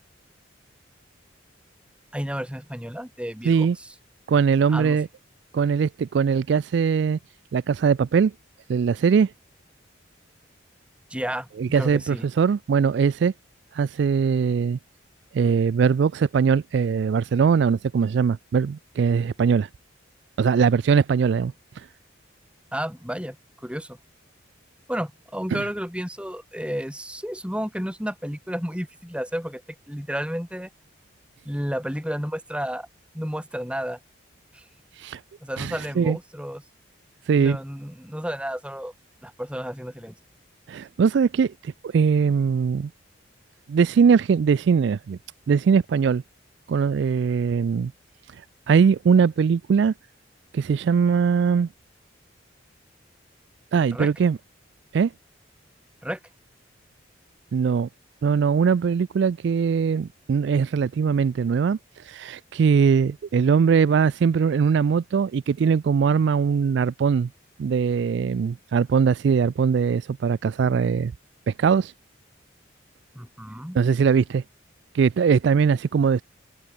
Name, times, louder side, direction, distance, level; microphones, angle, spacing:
voice 1, 2.1-3.9 4.7-5.0 11.1-12.2 22.7-23.4 23.6-24.0 24.9-29.6 29.9-30.7 31.4-32.9 33.1-34.0 34.5-34.6 35.4-36.6 37.4-38.9 39.2-40.1 53.9-54.1 56.0-56.2 73.1-73.8, equal, 5° right, 4.7 m, -31 dB
voice 2, 3.4-3.8 4.3-5.1 5.5-7.2 7.5-8.3 8.7-9.3 11.6-13.3 13.7-14.8 15.3-19.7 20.4-21.9 25.5-25.6 35.0-35.2 35.6-36.2 37.3-37.6 40.7-42.9 43.7-45.2 45.5-46.2 46.7-47.9 48.7-49.9 50.5-51.7 53.7-54.4 54.9-55.1 57.5-57.9 58.2-67.3 67.6-71.1 71.5-71.9 73.7-74.4 74.9-76.2, right 6 dB, 60° right, 0.3 m, -21 dB
head